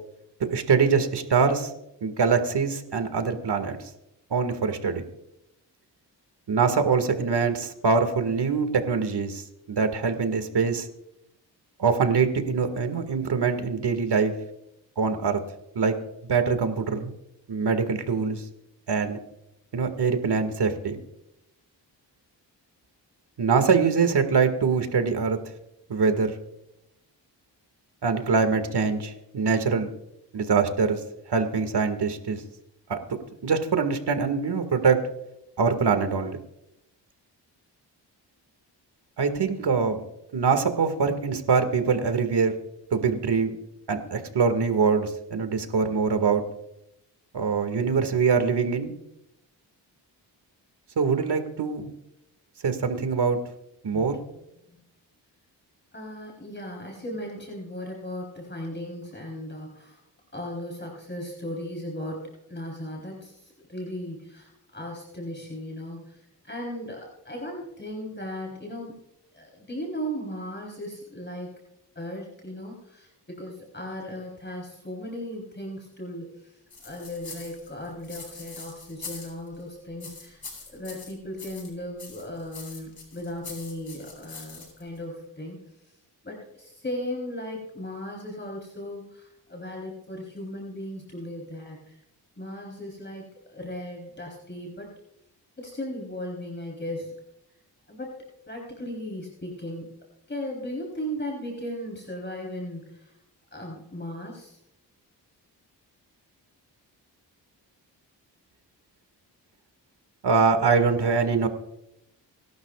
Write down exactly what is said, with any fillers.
to study just stars, galaxies, and other planets, only for study. NASA also invents powerful new technologies that help in the space, often lead to you know, you know, improvement in daily life on Earth, like better computer, medical tools, and you know airplane safety. NASA uses satellite to study Earth weather and climate change, natural disasters, helping scientists uh, to, just for understand and you know protect our planet only. I think uh, NASA of work inspire people everywhere to big dream and explore new worlds and to discover more about uh, universe we are living in. So would you like to say something about more? Uh, yeah, as you mentioned more about the findings and uh, all those success stories about NASA, that's really astonishing, you know. And uh, I can't think that, you know, uh, do you know Mars is like Earth, you know, because our Earth has so many things to l- uh, live, like carbon dioxide, oxygen, all those things where people can live um, without any uh, kind of thing. But same like Mars is also valid for human beings to live there. Mars is like red, dusty, but it's still evolving, I guess. But practically speaking, ca- do you think that we can survive in um, Mars? Uh, I don't have any no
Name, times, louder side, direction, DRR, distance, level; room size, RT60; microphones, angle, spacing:
voice 1, 0.5-1.7 2.0-3.8 4.3-5.0 6.5-9.4 9.7-10.9 11.8-14.3 15.0-15.4 15.8-16.0 16.3-17.1 17.5-18.4 18.9-19.2 19.7-21.0 23.4-25.4 25.9-26.3 28.0-29.9 30.3-31.0 31.3-32.4 32.9-33.0 33.4-35.0 35.6-36.4 39.2-40.0 40.3-42.5 42.9-43.6 43.9-46.4 47.3-48.9 51.0-51.9 52.6-53.4 53.8-54.2 110.2-111.5, right 5 dB, 65° right, 8 dB, 2.1 m, -23 dB
voice 2, 55.9-60.0 60.3-66.2 66.4-68.9 69.3-71.5 72.0-80.4 80.7-85.6 86.2-92.0 92.4-94.9 95.6-97.2 97.9-103.1 103.5-104.6, left 1 dB, 25° left, -1 dB, 3.9 m, -37 dB
sound 1, 76.7-79.6 80.0-81.7 82.0-85.0, left 4 dB, 55° left, 6.6 m, -43 dB
25.5 x 12.0 x 2.5 m, 0.84 s
cardioid pair, 55°, 44 cm